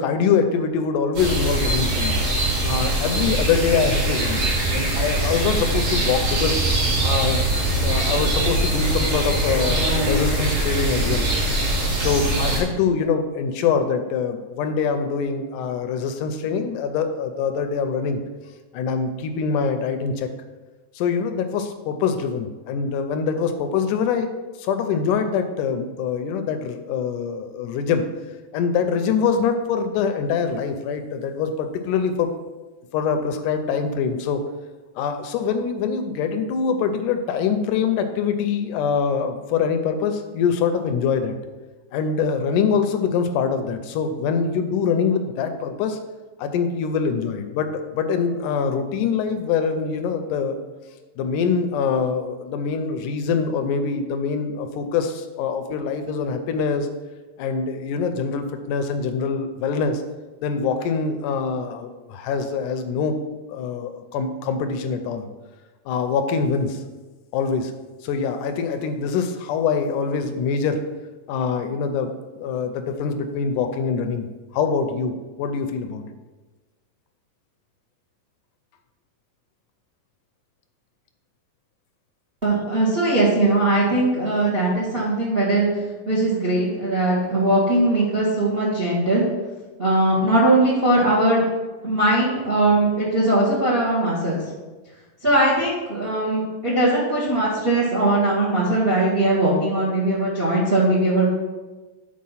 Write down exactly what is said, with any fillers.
Cardio activity would always involve running for me. Uh, every other day I had to run. I, I was not supposed to walk because uh, uh, I was supposed to do some sort of uh, resistance training as well. So I had to, you know, ensure that uh, one day I'm doing uh, resistance training, the other, uh, the other day I'm running, and I'm keeping my diet in check. So, you know, that was purpose driven, and uh, when that was purpose driven, I sort of enjoyed that, uh, uh, you know, that uh, regime, and that regime was not for the entire life, right? That was particularly for for a prescribed time frame. So, uh, so when we when you get into a particular time framed activity uh, for any purpose, you sort of enjoy that, and uh, running also becomes part of that. So when you do running with that purpose, I think you will enjoy it. But but in uh, routine life, wherein you know the the main uh, the main reason, or maybe the main uh, focus uh, of your life is on happiness and you know general fitness and general wellness, then walking uh, has has no uh, com- competition at all. Uh, walking wins always. So yeah, I think I think this is how I always measure uh, you know the uh, the difference between walking and running. How about you? What do you feel about it? Uh, so yes, you know, I think uh, that is something whether which is great that walking make us so much gentle, uh, not only for our mind, um, it is also for our muscles. So I think um, it doesn't push much stress on our muscle while we are walking, or maybe our joints, or maybe our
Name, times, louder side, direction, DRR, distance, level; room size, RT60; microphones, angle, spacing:
voice 1, 0.0-2.2 2.6-4.4 4.7-6.6 7.0-7.4 7.8-11.3 11.7-18.2 18.7-20.3 21.0-24.3 24.6-28.0 28.5-32.3 32.9-34.4 35.0-41.4 41.9-46.0 46.4-50.5 51.2-56.9 57.4-60.0 60.4-63.2 63.5-65.3 65.9-66.8 67.3-67.7 68.0-70.8 71.3-74.3 74.5-76.1, left 6 dB, 80° left, 7 dB, 2.0 m, -24 dB
birds and flies, 1.2-12.6, right 2 dB, 55° right, 3.3 m, -22 dB
voice 2, 82.4-85.7 86.0-89.2 89.8-91.4 91.8-94.4 95.2-101.3, right 2 dB, 40° right, -5 dB, 0.8 m, -20 dB
7.5 x 4.5 x 5.5 m, 1.2 s
omnidirectional pair, 4.0 m